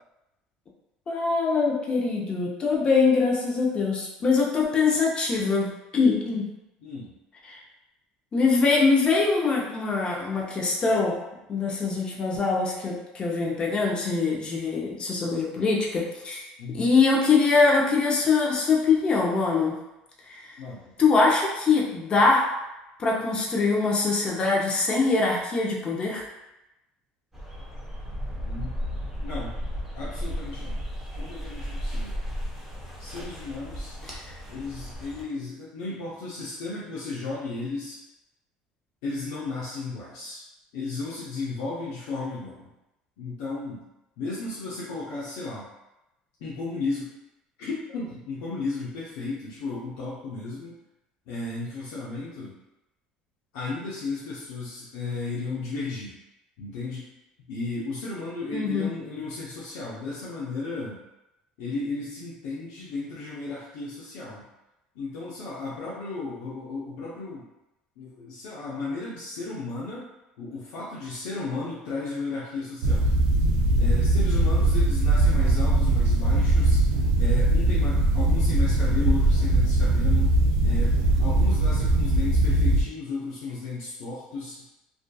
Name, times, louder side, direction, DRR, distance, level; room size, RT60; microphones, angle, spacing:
voice 1, 1.1-6.5 7.5-7.6 8.3-11.2 11.5-16.4 16.7-19.8 20.3-20.5 21.0-22.5 23.0-26.2 34.1-34.2 58.5-58.9, left 4 dB, 35° left, -2 dB, 0.6 m, -23 dB
voice 2, 6.8-7.1 16.6-16.9 20.6-20.9 28.5-28.7 29.2-29.5 29.9-30.8 31.1-32.2 33.0-34.0 34.5-38.0 39.0-40.4 40.7-42.7 43.2-43.8 44.2-45.7 46.4-47.1 47.6-50.7 51.3-52.6 53.5-56.1 56.6-57.1 57.5-61.0 61.6-64.4 65.0-67.4 68.0-70.1 70.4-73.2 73.8-76.8 77.2-80.4 80.6-84.6, left 3 dB, 80° left, -7 dB, 0.6 m, -34 dB
sound 1, 27.3-35.2, equal, 10° right, 0.7 m, -34 dB
sound 2, 72.8-82.8, right 2 dB, 90° right, 0.3 m, -21 dB
2.5 x 2.5 x 2.2 m, 0.95 s
cardioid pair, 115°, 3 cm